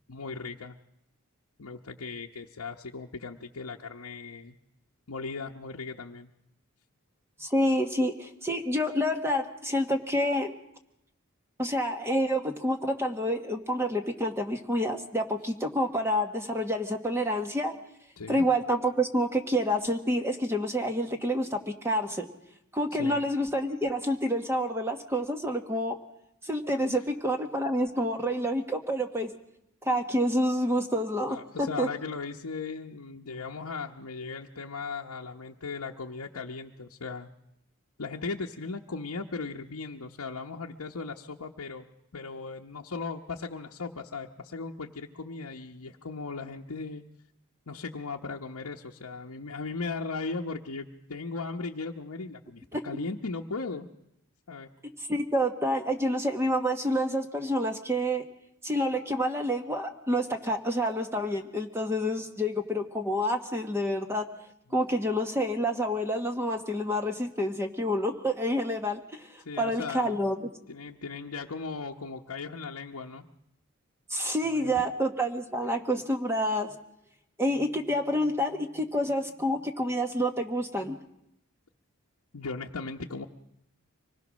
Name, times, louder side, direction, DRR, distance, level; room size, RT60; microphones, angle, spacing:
voice 1, 0.1-0.8 1.6-4.6 5.1-6.3 18.2-18.4 22.9-23.2 31.3-37.3 38.0-41.9 42.1-47.0 47.7-53.9 54.5-54.7 69.4-70.2 70.7-73.3 74.4-74.8 82.3-83.3, left 4 dB, 90° left, 0 dB, 1.0 m, -37 dB
voice 2, 7.4-10.5 11.6-17.7 18.3-22.3 22.7-26.0 26.4-29.3 29.8-31.9 52.7-52.8 55.1-58.3 58.6-64.3 64.7-70.5 74.1-76.7 77.4-81.0, equal, 10° right, 5 dB, 1.4 m, -28 dB
25.0 x 20.0 x 6.3 m, 0.81 s
head